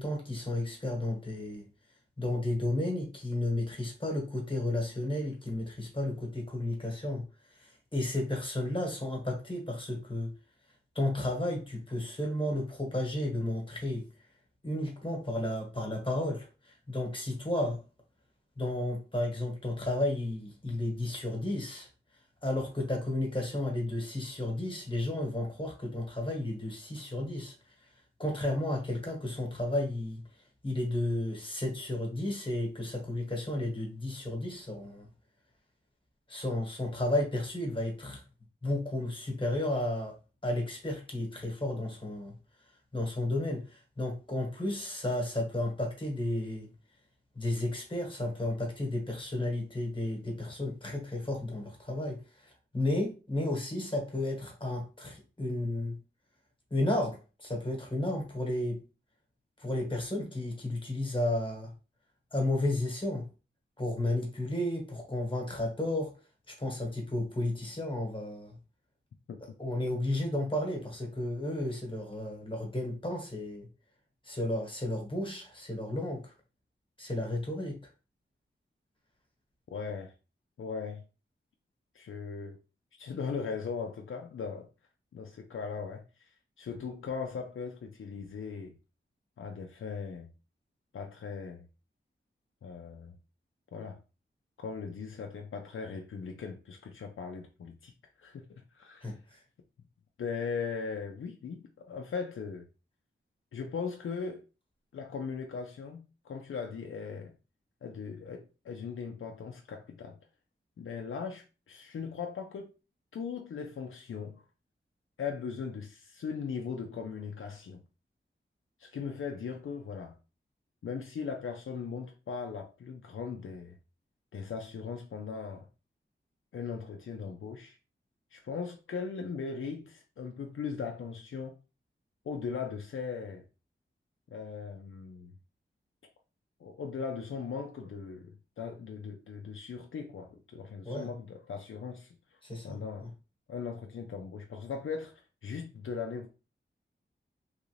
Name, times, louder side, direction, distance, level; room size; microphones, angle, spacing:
voice 1, 0.0-1.6 2.2-7.2 7.6-10.3 10.9-14.0 14.6-16.5 16.9-17.8 18.6-21.9 22.4-27.5 28.2-30.2 30.6-35.1 36.3-38.2 38.6-40.1 40.4-42.3 42.9-46.7 47.3-52.2 52.4-56.0 56.7-58.8 59.6-61.7 62.3-63.2 63.8-66.1 66.5-68.5 69.4-73.7 74.2-76.3 77.0-77.8 99.0-99.4 140.8-141.1 142.4-143.1, left 1 dB, 25° left, 1.2 m, -33 dB
voice 2, 79.7-80.1 80.6-81.0 81.9-82.6 83.0-84.7 85.1-88.8 89.4-90.3 90.9-91.6 92.6-93.1 93.7-94.0 94.6-97.9 98.2-99.2 100.2-102.7 103.5-104.4 104.9-107.3 107.8-110.2 110.8-112.7 113.1-114.4 115.2-117.8 118.8-120.1 120.8-123.8 124.3-125.7 126.5-127.8 128.3-131.6 132.2-133.4 134.3-135.3 136.6-143.0 143.5-145.1 145.4-146.3, left 5 dB, 85° left, 0.4 m, -39 dB
3.1 x 2.5 x 3.1 m
wide cardioid pair, 105°, 20 cm